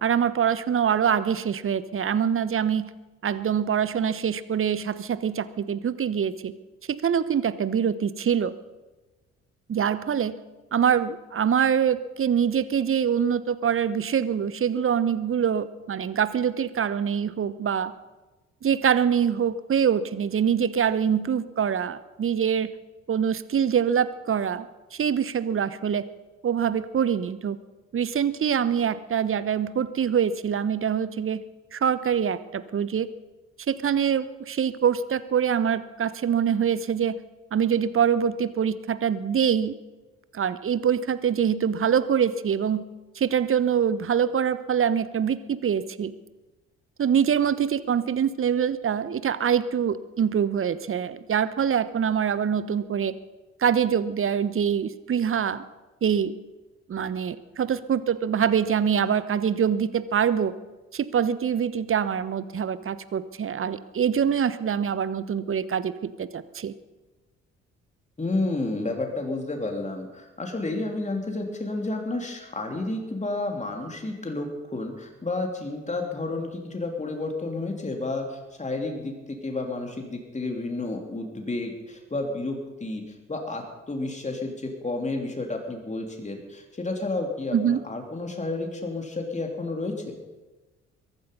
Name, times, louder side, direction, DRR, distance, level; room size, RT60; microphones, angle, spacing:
voice 1, 0.0-2.9 3.2-6.5 6.9-8.5 9.7-10.4 10.7-17.9 18.6-22.7 23.1-26.1 26.4-27.6 27.9-31.4 31.7-33.1 33.7-37.2 37.5-39.8 40.3-42.8 43.1-46.1 47.0-53.1 53.6-55.7 56.0-56.3 56.9-60.5 60.9-66.7 87.5-87.8, right 8 dB, 35° right, 15 dB, 1.1 m, -24 dB
voice 2, 68.2-89.9, left 2 dB, 20° left, 2 dB, 3.3 m, -31 dB
23.0 x 11.5 x 5.5 m, 1.2 s
figure-of-eight pair, 45°, 38 cm